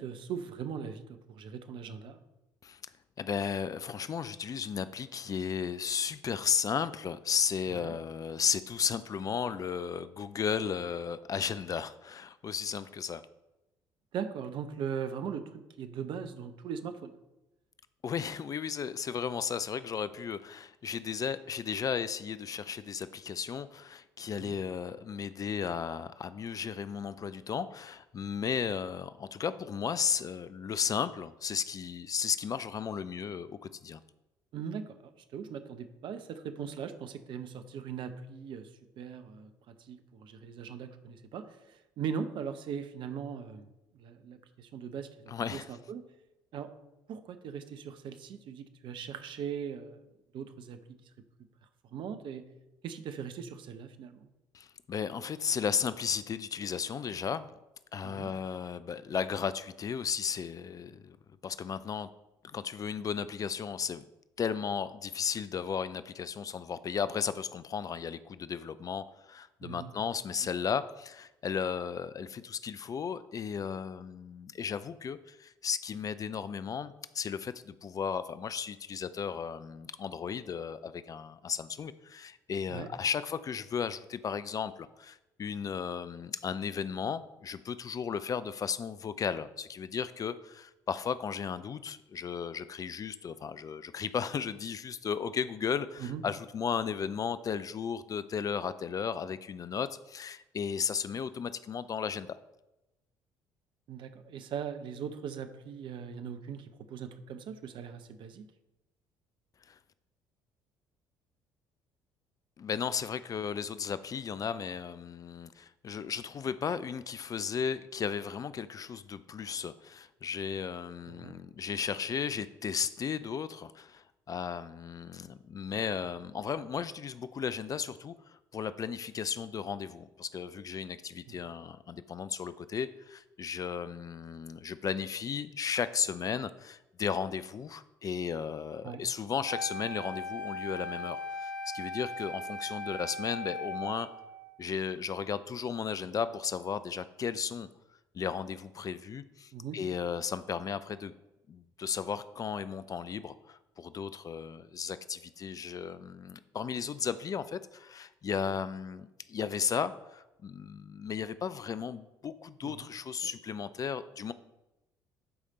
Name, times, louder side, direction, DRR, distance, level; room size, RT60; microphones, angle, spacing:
voice 1, 0.0-2.2 7.8-7.9 14.1-17.1 24.4-24.6 34.5-43.7 43.9-46.1 46.5-46.7 47.1-50.0 50.3-51.0 51.9-52.4 52.8-54.3 58.0-58.3 69.6-69.9 70.4-70.5 82.7-82.9 96.0-96.2 103.9-108.5 121.1-121.4 131.3-131.4 138.8-139.0 149.5-149.8 162.6-162.9, right 7 dB, 50° right, 10 dB, 0.8 m, -40 dB
voice 2, 3.2-13.2 18.0-34.0 45.3-45.7 54.5-57.5 57.9-61.2 61.4-62.1 62.4-64.0 64.4-102.3 109.7-109.8 112.6-144.1 144.6-147.7 148.1-151.1 151.5-164.3, left 7 dB, 35° left, 14 dB, 0.4 m, -35 dB
Wind instrument woodwind instrument, 139.4-144.6, left 2 dB, 85° left, 0.7 m, -38 dB
11.5 x 5.0 x 4.1 m, 0.98 s
figure-of-eight pair, 50°, 10 cm